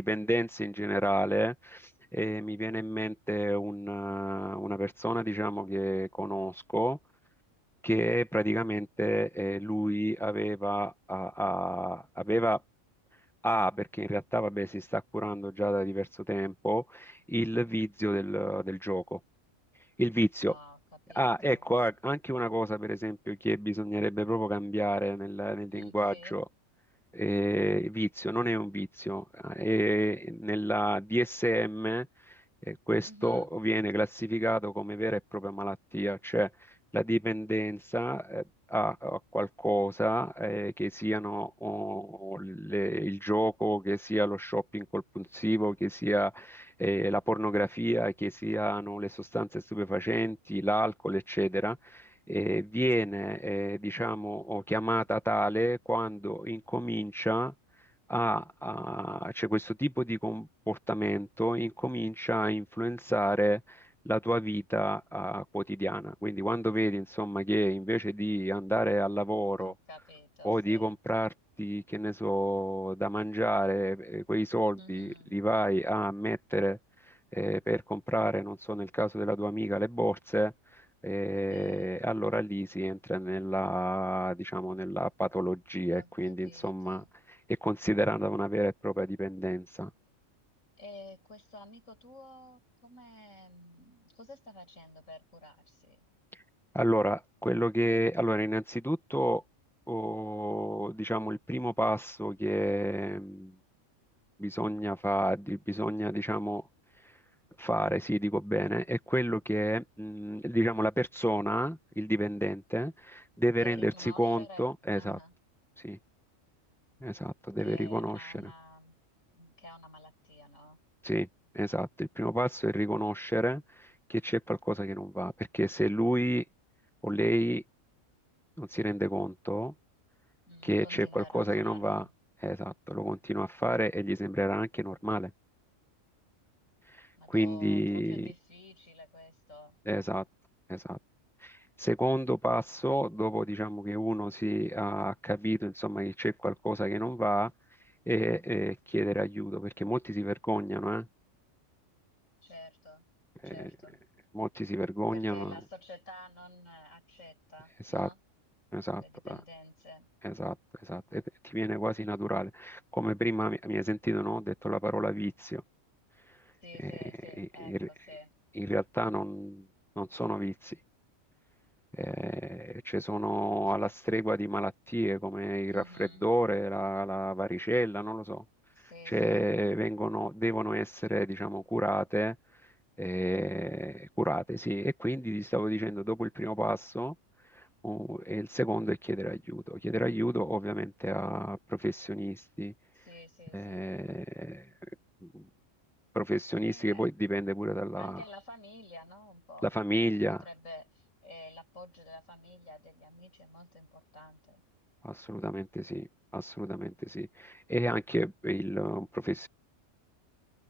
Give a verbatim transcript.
dipendenze in generale. E mi viene in mente un, eh, una persona, diciamo, che conosco, che praticamente eh, lui aveva, a- a- aveva ha, perché in realtà vabbè, si sta curando già da diverso tempo, il vizio del, del gioco. Il vizio. Ah, ho Ah, capito. ecco, ah, anche una cosa per esempio che bisognerebbe proprio cambiare nel, nel Mhm. linguaggio. Eh, vizio non è un vizio, eh, nella D S M eh, Mhm. questo viene classificato come vera e propria malattia, cioè la dipendenza eh, a, a qualcosa, eh, che siano oh, le- il gioco, che sia lo shopping compulsivo, che sia eh, la pornografia, che siano le sostanze stupefacenti, l'alcol, eccetera, eh, viene eh, diciamo o chiamata tale quando incomincia a, a- cioè questo tipo di comportamento incomincia a influenzare la tua vita eh, quotidiana. Quindi quando vedi insomma che invece di andare al Ho lavoro capito, o di sì. comprarti, che ne so, da mangiare, eh, quei soldi Mhm. li vai a mettere eh, per comprare, non so, nel caso della tua amica, le borse, eh, Sì, allora lì si entra nella, diciamo, nella patologia e ho quindi, capito. insomma, è considerata una vera e propria dipendenza. E questo amico tuo come, cosa sta facendo per curarsi? Allora, quello che, allora, innanzitutto, oh, diciamo, il primo passo che mh, bisogna fa- di- bisogna, diciamo, fare, sì, dico bene, è quello che, mh, diciamo, la persona, il dipendente, deve Deve rendersi riconoscere, conto, esatto, ah, sì, esatto, deve che ha riconoscere. una, che ha una malattia, no? Sì, esatto. Il primo passo è riconoscere che c'è qualcosa che non va, perché se lui o lei non si rende conto Mm, che c'è continuerà a qualcosa che non farlo. va, esatto, lo continua a fare e gli sembrerà anche normale. Ma tu, proprio Quindi, difficile questo. esatto, esatto. Secondo passo, dopo diciamo che uno si ha capito insomma che c'è qualcosa che non va, è, è chiedere aiuto, perché molti si vergognano, eh? Certo, Eh, certo. molti si Perché la vergognano, società non accetta, esatto, no? Le esatto, da- dipendenze. esatto, esatto, e ti viene quasi naturale. Come prima mi, mi hai sentito, no? Ho detto la parola vizio. Sì, sì, sì, Eh, in, ecco, sì. in realtà non, non sono vizi, eh, ci sono alla stregua di malattie come il Mhm. raffreddore, la, la varicella, non lo so, Sì, sì. cioè, vengono, devono essere, diciamo, curate, eh, curate, sì, e quindi ti stavo dicendo, dopo il primo passo, uh, e il secondo è chiedere aiuto, chiedere aiuto ovviamente a professionisti, Sì, sì, sì. eh, professionisti che E poi dipende pure anche dalla la famiglia, no? Un la po'. famiglia. Potrebbe, eh, l'appoggio della famiglia e degli amici è molto importante. Assolutamente sì, assolutamente sì. E anche il, un professionista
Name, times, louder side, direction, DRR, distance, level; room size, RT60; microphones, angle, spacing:
voice 1, 0.0-7.0 7.8-12.6 13.4-19.2 20.0-20.5 21.1-26.4 27.1-32.4 32.7-36.5 36.9-38.4 38.7-57.5 58.1-69.7 70.4-76.8 77.3-80.5 81.0-89.9 96.7-99.4 99.9-103.5 104.4-106.6 107.6-115.2 115.8-116.0 117.0-118.5 121.0-121.3 121.5-126.4 127.0-127.6 128.6-129.7 130.6-132.0 132.4-135.3 137.0-138.3 139.9-140.2 140.7-141.0 141.4-147.5 148.1-151.1 153.4-153.5 154.3-155.5 157.9-158.1 158.7-159.0 160.2-160.6 160.8-165.6 166.8-166.9 167.4-167.9 168.5-169.6 170.0-170.8 172.0-178.4 179.0-182.4 183.0-187.1 187.8-192.7 193.5-194.7 195.2-195.4 196.1-198.2 199.7-200.4 205.0-206.1 206.3-209.5, equal, ahead, 1.1 m, -30 dB
voice 2, 20.5-20.8 21.1-21.7 25.7-26.4 33.1-33.5 69.6-71.0 74.8-75.3 81.5-82.0 85.9-87.1 90.8-96.0 113.5-114.7 115.0-115.3 117.6-119.0 119.3-120.8 130.5-132.1 137.2-139.7 152.4-153.0 153.4-154.0 155.1-158.2 159.0-160.1 166.6-168.3 173.7-174.2 175.7-176.3 178.8-179.6 192.9-193.9 196.6-197.0 198.0-199.7 200.0-204.6, left 1 dB, 75° left, 6.8 m, -50 dB
open air
omnidirectional pair, 1.3 m